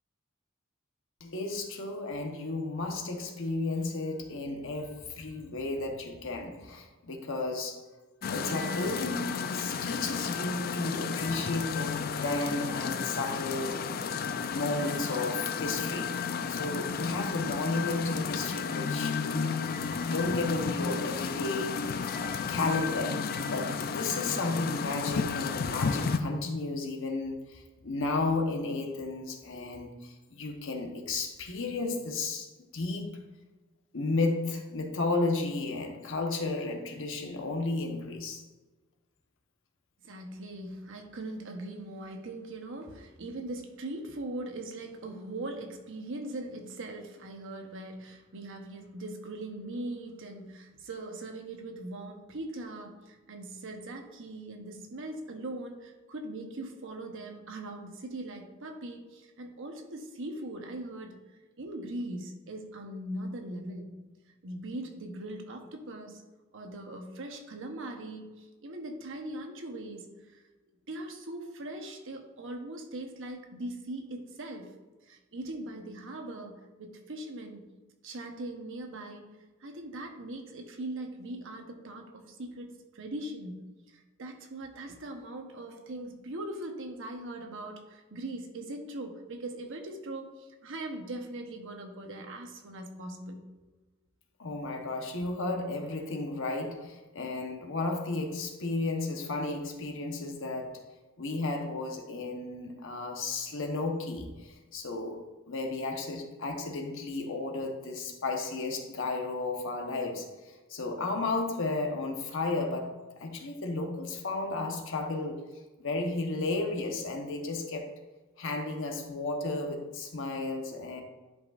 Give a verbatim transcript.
Is true, and you must experience it in every way that you can, because exactly it teaches you to appreciate the grand and subtle moments of history. So you have the monumental history which you don't get into your everyday uh, calendar, but this is something magic, and the magic continues even now in Athens, and you can experience this deep myth, mythology, and culture and tradition only in Greece. Exactly. I couldn't agree more. I think, you know, even the street food is like a whole experience in itself. I heard where we have yes- this grilling meat and so serving it with warm pita and sazaki, and the smells alone could make you follow them around the city like puppy. And also the seafood I heard in Greece is another level. Be it the grilled octopus or the fresh calamari, even the tiny anchovies, they are so fresh they almost taste like the sea itself. Eating by the harbor with fishermen chatting nearby, I think that makes it feel like we are the part of secret tradition. That's what that's the amount of things, beautiful things I heard about Greece. Is it true? Because if it is true, I am definitely gonna go there as soon as possible. Oh my gosh, you heard everything right. And one of the experiences, funny experiences that we had was in uh, Slenoki. So, where we actually accidentally ordered the spiciest gyro of our lives. So, our mouths were on fire, but actually, the locals found our struggle very hilarious, and they just kept handing us water with smiles.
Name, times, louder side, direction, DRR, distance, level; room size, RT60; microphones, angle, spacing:
voice 1, 1.2-7.8 8.3-13.9 14.3-19.5 20.1-32.5 32.7-33.2 33.9-38.4 94.4-100.8 101.2-105.2 105.5-115.4 115.8-117.9 118.4-121.0, left 3 dB, 65° left, 2 dB, 1.1 m, -33 dB
sound 1, 8.2-26.2, left 5 dB, 45° left, 0.4 m, -32 dB
voice 2, 40.0-61.2 61.6-63.9 64.4-66.2 66.5-70.4 70.9-74.7 75.0-77.7 78.0-79.3 79.6-93.5, right 1 dB, 65° right, 3 dB, 1.0 m, -40 dB
10.5 x 5.2 x 2.5 m, 1.2 s
head